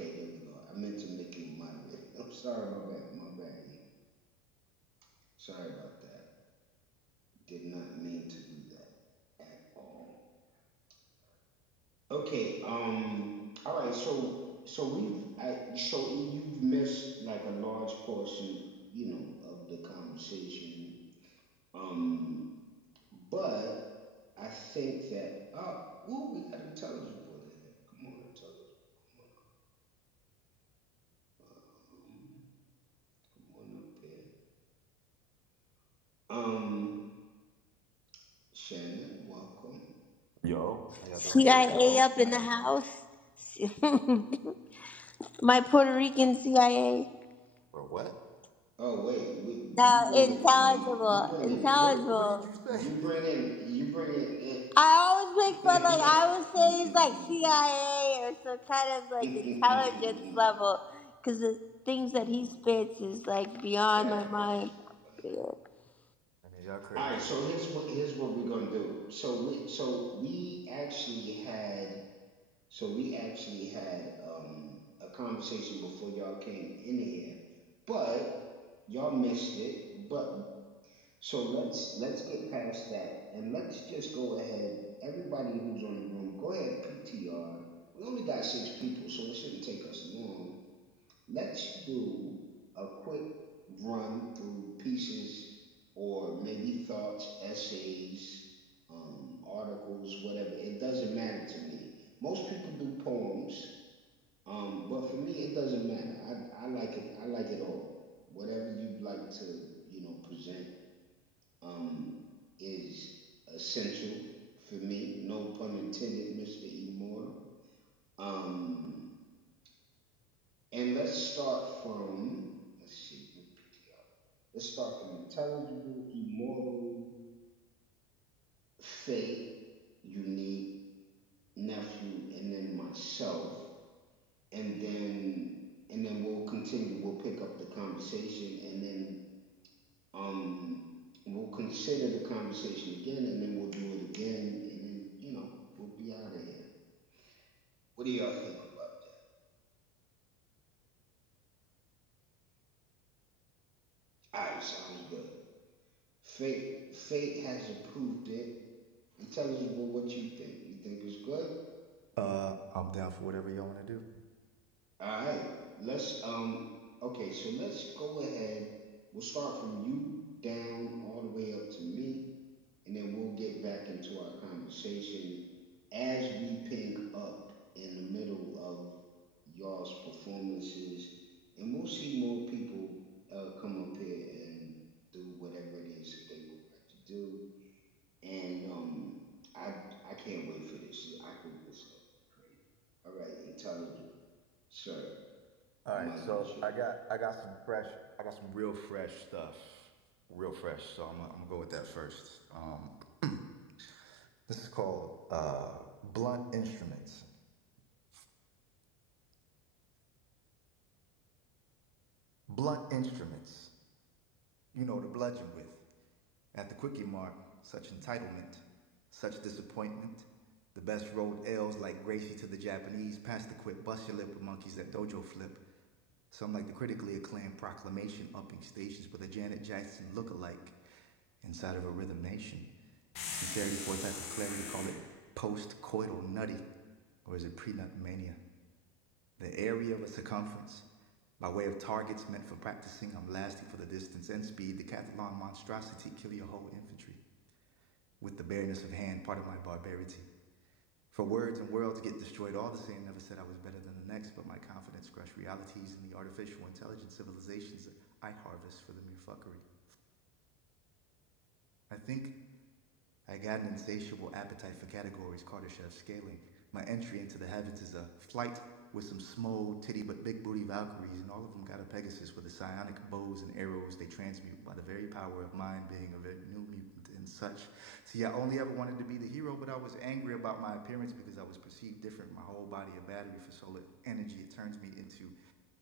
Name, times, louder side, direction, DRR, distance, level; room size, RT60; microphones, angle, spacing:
voice 1, 0.0-3.8 5.4-6.3 7.5-8.9 9.4-10.1 12.1-13.3 13.6-14.4 14.6-18.7 18.9-20.9 21.2-21.3 21.7-22.5 23.1-23.7 24.4-28.6 29.1-29.3 31.4-31.6 31.9-32.4 33.4-34.3 36.3-36.9 38.5-39.8 41.4-41.6 41.9-42.0 48.8-51.7 52.7-54.6 55.6-56.1 56.6-57.5 59.2-60.4 62.2-62.5 64.0-64.8 65.0-65.2 67.0-72.0 72.7-77.4 77.9-78.3 78.9-80.4 80.8-87.6 87.9-90.5 91.3-92.4 92.7-93.3 93.7-95.5 96.0-98.4 98.9-103.7 104.5-107.9 108.3-110.7 111.6-112.2 112.6-113.1 113.5-114.2 114.6-117.3 118.2-119.1 120.7-122.4 122.8-124.0 124.5-127.1 128.8-129.4 130.0-130.7 131.6-133.7 134.5-135.5 135.9-139.2 140.1-140.8 141.3-146.6 147.1-147.4 148.0-149.2 154.3-155.3 156.2-158.5 159.2-161.6 165.0-166.6 167.0-168.7 169.1-170.2 170.4-172.2 172.9-175.4 175.9-177.4 177.8-178.9 179.5-181.1 181.6-182.9 183.3-184.7 185.1-186.5 186.9-187.4 188.2-189.2 189.5-192.0 193.0-194.1 194.7-195.1 196.0-196.6, right 4 dB, 45° right, 1 dB, 2.2 m, -39 dB
voice 2, 40.4-41.5 47.7-48.2 51.8-52.9 66.4-67.1 162.2-164.0 195.8-199.9 200.3-202.9 203.2-203.4 203.8-207.3 208.1-208.2 212.5-213.7 214.7-215.7 216.5-217.4 217.6-218.6 219.1-220.1 220.8-225.5 226.3-230.6 230.8-231.1 231.4-232.7 233.3-235.0 235.4-236.6 237.3-238.4 239.4-240.8 241.4-247.2 248.2-250.3 251.1-257.9 258.2-259.6 261.9-262.3 263.3-266.4 266.7-268.6 268.9-285.5, right 8 dB, 80° right, 10 dB, 0.7 m, -40 dB
voice 3, 41.2-43.0 43.5-47.1 49.8-52.4 54.8-59.3 59.6-60.8 61.2-61.6 61.9-64.7 65.2-65.5, left 3 dB, 10° left, 15 dB, 0.3 m, -26 dB
sound 1, 233.1-235.0, left 6 dB, 50° left, 1.4 m, -41 dB
9.5 x 5.8 x 5.7 m, 1.4 s
hypercardioid pair, 85°, 13 cm